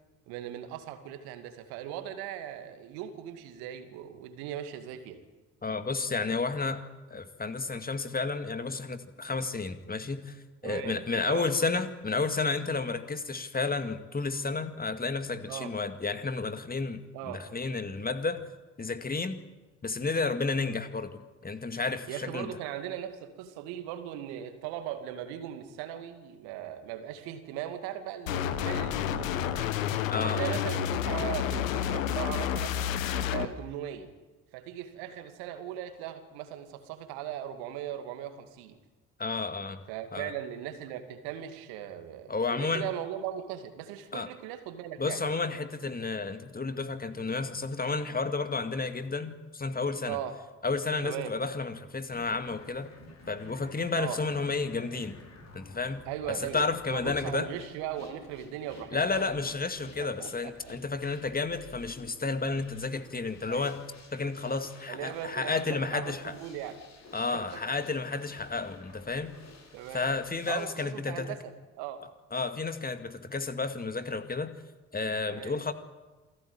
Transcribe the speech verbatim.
من من اصعب كليات الهندسه. فالوضع ده يومكم بيمشي ازاي والدنيا ماشيه ازاي فيها؟ اه بص، يعني هو احنا في هندسه عين شمس فعلا، يعني بص احنا خمس سنين ماشي. آه، اه. من من اول سنه من اول سنه انت لو ما ركزتش فعلا طول السنه هتلاقي نفسك بتشيل اه. مواد. يعني احنا بنبقى داخلين اه. داخلين الماده مذاكرين، بس بندعي ربنا ننجح برضه. يعني انت مش عارف يا اخي شكل برضو كان انت. عندنا نفس القصه دي برضو، ان الطلبه لما بيجوا من الثانوي ما, ما بقاش فيه اهتمام. وانت عارف بقى الامتحان اللي بيجي بتلاقي اه مثلا الدفعه مجموعها آه، ثمانمائة، فتيجي في اخر سنه اولى تلاقي مثلا صفصفت على أربعمائة أربعمائة وخمسين. اه اه ففعلا اه الناس اللي ما بتهتمش هو آه، كده كده عموما الموضوع ده منتشر، بس مش في كل اه الكليات، خد بالك بص، يعني. عموما حته ان انت بتقول الدفعه كانت ثمانمائة صفت، عموما الحوار ده برضو عندنا جدا، خصوصا في اول سنه. اه. اول سنه الناس بتبقى تمام. داخله من خلفيه ثانويه عامه وكده، فبيبقوا فاكرين بقى نفسهم ان هم اه. ايه جامدين، انت فاهم؟ ايوه بس بتعرف ايوه، بص جمدانك ده. هنغش بقى وهنخرب الدنيا لا لا لا، براحتنا. مش غش وكده، بس انت فاكر ان انت جامد، فمش مستاهل بقى ان انت تذاكر كتير. انت اللي هو فاكر ان انت خلاص اللي هي حقق- بس حققت اللي محدش هخش حقق. الجول يعني. اه حققت اللي محدش حققه، انت فاهم؟ تمام. ففي بقى اه، ناس كانت وخصوصا في بتتتك. هندسه. اه. اه في ناس كانت بتتكاسل بقى في المذاكره وكده. آه بتقول تمام. خط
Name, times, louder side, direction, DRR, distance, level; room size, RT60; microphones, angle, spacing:
voice 1, 0.3-5.2 10.6-11.0 11.2-11.5 15.5-15.7 17.1-17.4 22.1-29.8 30.2-32.8 33.3-34.1 34.5-38.8 39.9-45.2 50.1-50.3 51.0-51.3 53.9-54.2 56.1-59.5 59.8-60.7 63.5-63.7 64.9-66.8 67.3-67.6 69.7-70.1 70.5-71.5 71.8-72.0 75.3-75.5, right 11 dB, 70° right, 8 dB, 2.4 m, -38 dB
voice 2, 5.6-6.8 7.1-18.4 18.8-19.4 19.8-22.5 30.1-30.6 39.2-39.8 40.1-40.3 42.3-42.8 44.1-44.3 45.0-50.2 50.6-52.9 53.3-55.2 55.5-57.5 58.9-66.4 67.1-69.3 69.9-71.4 72.3-74.5 74.9-75.7, left 4 dB, 20° left, 10 dB, 2.1 m, -32 dB
sound 1, 28.3-33.5, left 10 dB, 75° left, 1.3 m, -30 dB
sound 2, 52.1-70.7, left 2 dB, 40° left, 5.8 m, -52 dB
27.5 x 16.5 x 9.0 m, 1.2 s
figure-of-eight pair, 50°, 40 cm